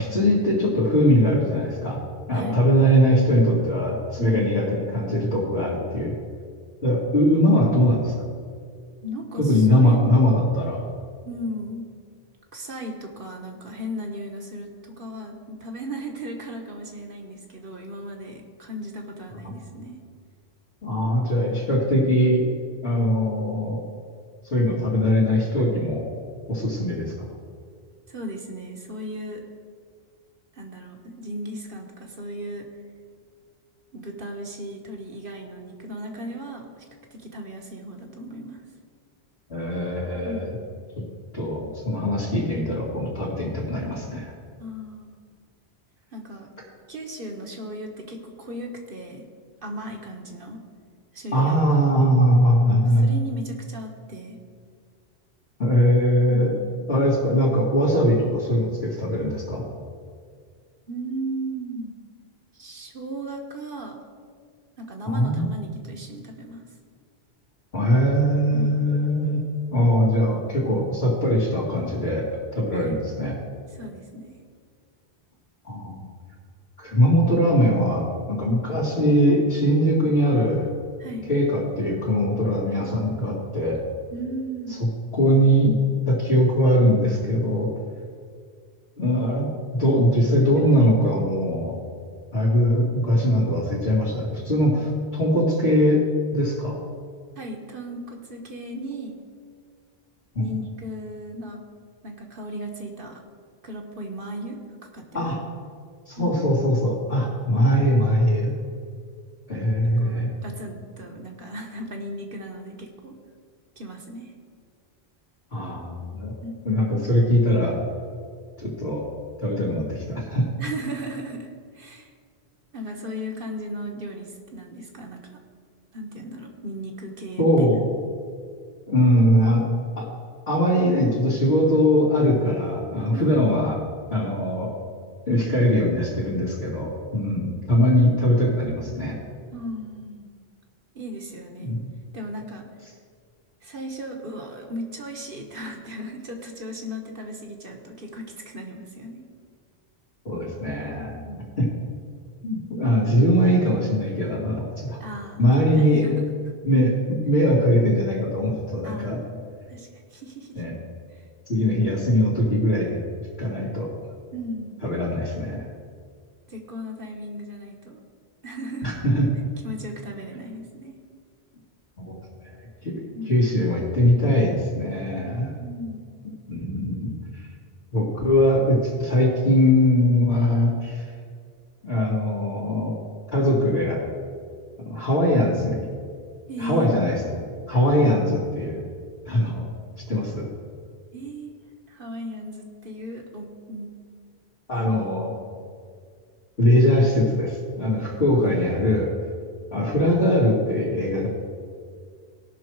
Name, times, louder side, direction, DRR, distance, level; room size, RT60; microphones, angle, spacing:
voice 1, 0.0-2.0 2.3-6.1 6.8-8.1 9.4-10.8 19.4-19.5 20.8-22.5 22.8-23.8 24.5-26.1 26.5-27.3 39.5-40.5 41.3-44.3 51.3-53.1 55.6-56.5 56.9-59.7 65.1-65.5 67.7-69.4 69.7-72.3 72.6-73.4 75.6-76.0 76.8-80.7 81.3-83.8 85.1-85.7 86.1-87.7 89.0-91.7 92.3-96.0 96.3-96.8 100.4-100.5 105.1-105.4 106.1-108.5 109.5-110.3 115.5-116.4 116.7-117.8 118.6-119.1 119.4-120.5 127.4-127.9 128.9-129.6 130.0-130.1 130.5-133.8 134.1-134.7 135.3-139.2 141.6-141.9 150.2-151.1 151.6-151.7 152.4-155.0 155.4-156.1 156.6-159.2 160.5-160.7 161.5-163.0 163.4-163.9 164.8-165.6 168.8-169.3 172.0-172.5 172.8-172.9 173.3-175.5 176.5-177.1 177.9-181.1 181.8-182.9 183.3-184.0 184.9-185.9 186.6-187.4 187.7-188.8 189.3-189.7 190.1-190.5 194.7-195.3 196.6-199.1 199.7-201.3, equal, 70° left, -9 dB, 2.3 m, -21 dB
voice 2, 4.2-4.5 9.0-10.3 11.2-11.9 12.5-20.0 21.6-21.9 28.1-29.4 30.5-32.7 33.9-36.8 37.1-38.6 40.2-40.5 44.6-45.2 46.1-46.5 46.9-49.2 49.6-50.6 51.1-52.2 52.9-54.4 56.2-56.6 60.9-61.9 62.5-64.0 64.8-66.6 68.5-68.7 72.8-73.0 73.7-74.3 81.0-81.3 84.1-84.8 90.4-90.8 97.4-99.2 100.4-101.6 102.0-103.2 103.6-104.6 104.9-105.3 106.2-106.3 110.0-113.1 113.8-114.3 116.4-116.5 120.6-121.5 121.7-122.1 122.7-125.2 125.9-127.5 133.1-133.6 139.5-140.3 140.9-141.8 142.1-142.7 143.6-149.2 151.1-151.5 155.0-156.3 158.8-160.6 164.3-164.8 166.5-168.0 168.4-169.0 169.6-171.0 173.1-173.5 175.6-176.1 186.5-187.0 191.1-191.5 191.9-193.9 194.7-194.9 198.3-198.9, right 1 dB, 55° right, 2 dB, 1.4 m, -36 dB
17.5 x 6.0 x 4.7 m, 2.1 s
omnidirectional pair, 1.1 m